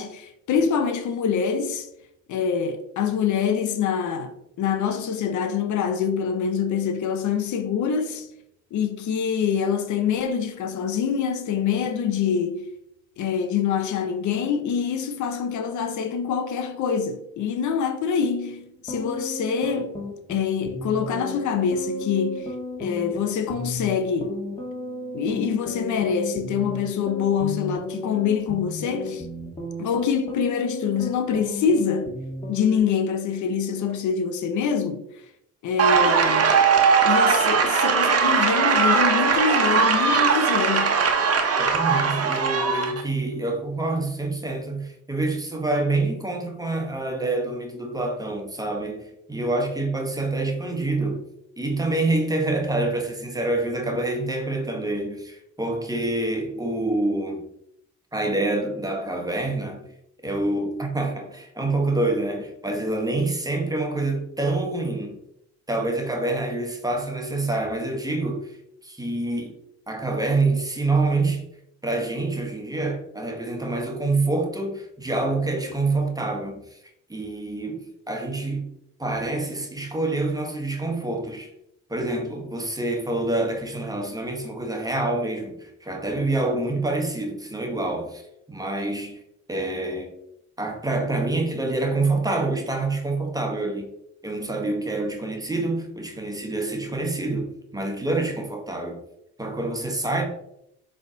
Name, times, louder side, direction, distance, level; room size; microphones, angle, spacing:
voice 1, 0.0-1.9 2.3-8.3 8.7-12.7 13.2-20.0 20.3-22.5 22.8-24.4 25.1-29.3 29.8-32.1 32.5-35.1 35.6-36.6 37.0-41.0, left 6 dB, 75° left, 0.8 m, -25 dB
sound 1, 18.8-32.8, left 1 dB, 20° left, 1.8 m, -34 dB
sound 2, 35.8-43.0, right 5 dB, 55° right, 1.2 m, -20 dB
voice 2, 41.6-51.2 51.6-57.5 58.1-59.9 60.2-65.2 65.7-68.6 68.8-69.6 69.9-71.4 71.8-76.8 77.1-78.7 79.0-81.5 81.9-88.2 88.5-89.2 89.5-90.1 90.6-93.9 94.2-99.0 99.4-100.2, right 2 dB, 10° right, 1.4 m, -26 dB
6.9 x 3.5 x 4.0 m
cardioid pair, 90°, 30 cm